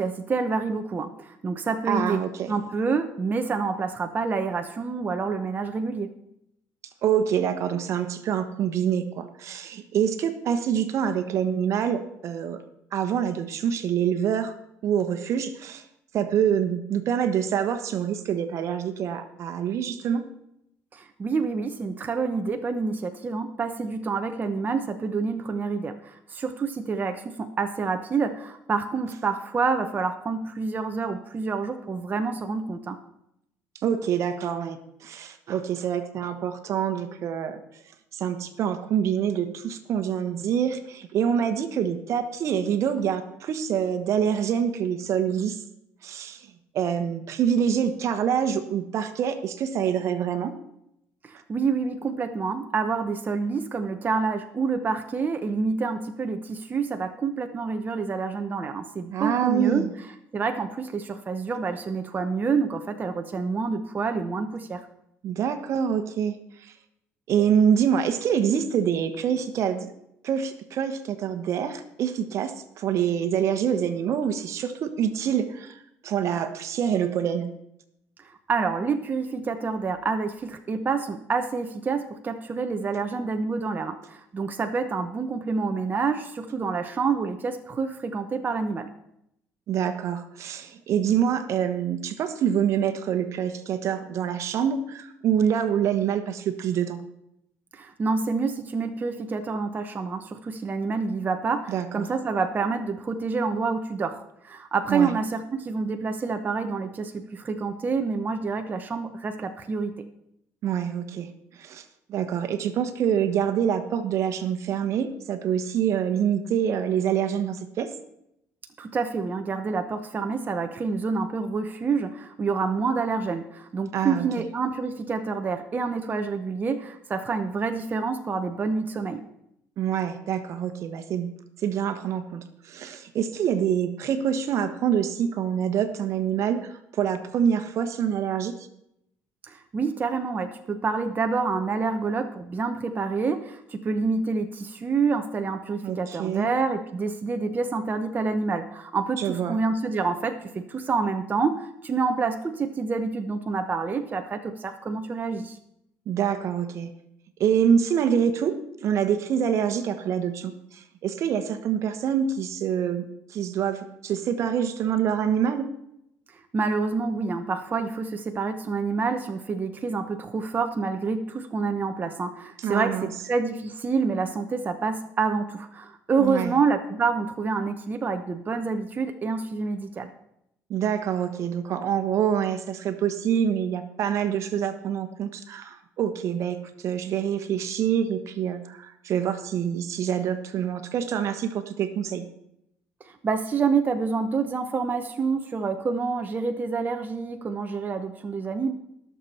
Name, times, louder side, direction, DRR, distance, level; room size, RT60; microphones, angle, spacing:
voice 1, 0.0-2.2 2.5-6.1 20.9-33.0 51.2-59.8 60.3-64.8 78.2-88.9 97.7-109.9 118.8-129.2 139.4-155.6 166.5-180.1 193.1-198.7, right 4 dB, 35° right, 6 dB, 1.0 m, -27 dB
voice 2, 1.8-2.5 7.0-12.6 12.9-14.5 14.8-15.8 16.1-20.2 33.8-37.6 38.1-45.6 46.0-46.5 46.7-50.5 59.1-59.9 65.2-66.7 67.3-69.9 70.2-77.5 89.7-97.0 101.7-102.1 104.9-105.1 110.6-111.3 111.6-111.8 112.1-117.9 123.9-124.3 129.8-131.3 131.6-138.6 145.8-146.5 149.2-149.6 156.1-156.9 157.4-163.0 163.3-165.7 172.6-173.1 176.2-176.5 180.7-186.6 186.8-192.3, right 8 dB, 60° right, 9 dB, 1.2 m, -26 dB
18.0 x 7.0 x 4.4 m, 0.79 s
supercardioid pair, 90°, 6 cm